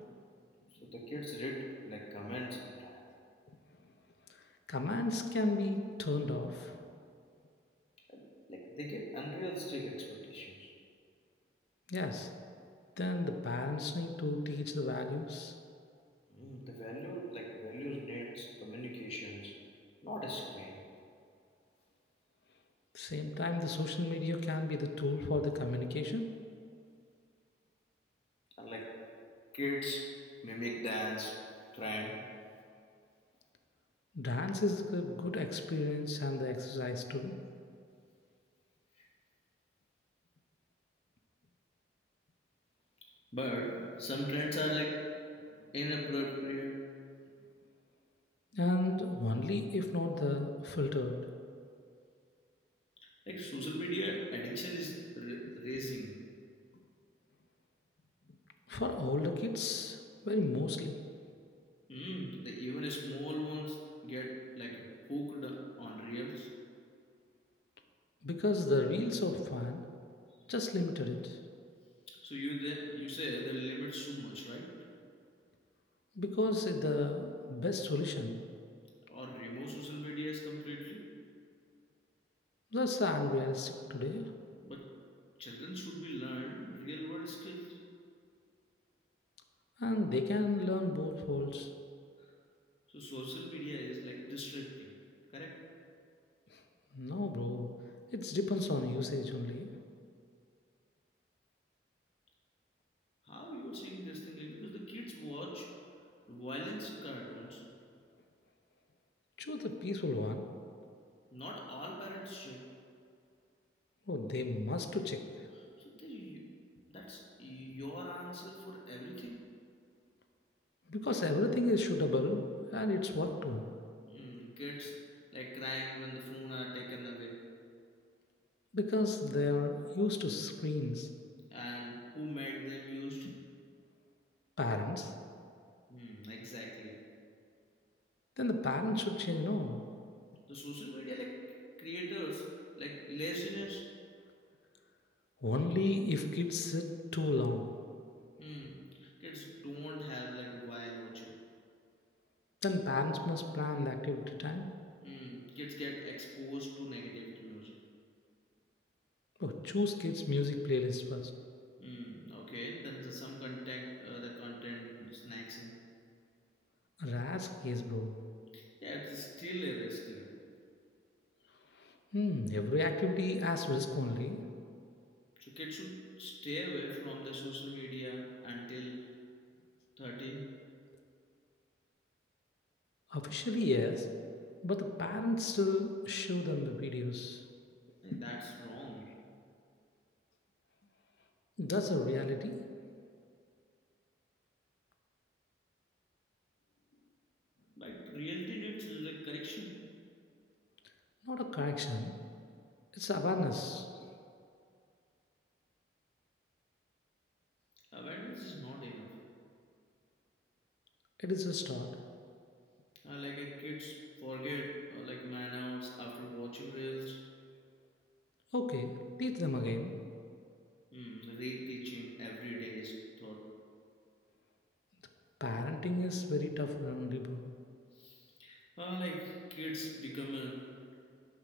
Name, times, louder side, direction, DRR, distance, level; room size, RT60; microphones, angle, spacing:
voice 1, 0.8-3.0 8.1-8.2 8.5-10.7 16.3-19.6 20.0-20.8 28.6-28.9 29.5-30.1 30.4-31.4 31.7-32.2 39.0-39.1 43.3-45.0 45.7-46.8 53.0-56.2 61.9-66.5 72.1-74.7 79.1-81.0 84.6-84.9 85.4-87.8 92.9-94.9 95.3-95.6 103.2-105.7 106.3-107.6 111.3-112.6 115.8-116.5 116.9-119.4 124.1-127.4 131.5-133.3 135.9-137.0 140.5-141.3 141.8-142.4 142.8-143.8 148.4-151.3 155.0-157.8 161.8-165.7 168.5-170.3 175.4-179.1 180.0-180.5 188.0-189.1 197.8-199.7 207.9-209.2 213.0-217.2 220.9-223.4 227.9-230.6, equal, 35° left, -1 dB, 1.4 m, -41 dB
voice 2, 4.7-6.8 11.9-12.3 13.0-15.5 22.9-26.2 34.1-37.3 48.5-51.2 58.7-60.0 60.2-60.9 68.2-69.8 70.5-71.4 76.2-78.4 82.7-84.3 89.8-91.7 96.5-96.6 96.9-97.7 98.1-99.7 109.4-110.5 114.1-115.2 120.9-123.6 128.7-131.1 134.6-135.1 138.4-139.9 145.4-147.7 152.6-154.7 159.4-161.3 167.0-168.1 171.8-174.4 183.1-184.1 184.6-187.4 188.1-188.2 191.6-192.6 201.2-202.1 202.9-203.9 211.2-211.9 218.5-220.0 225.4-227.5, left 2 dB, 70° left, 6 dB, 0.7 m, -34 dB
8.3 x 6.1 x 6.2 m, 2.3 s
head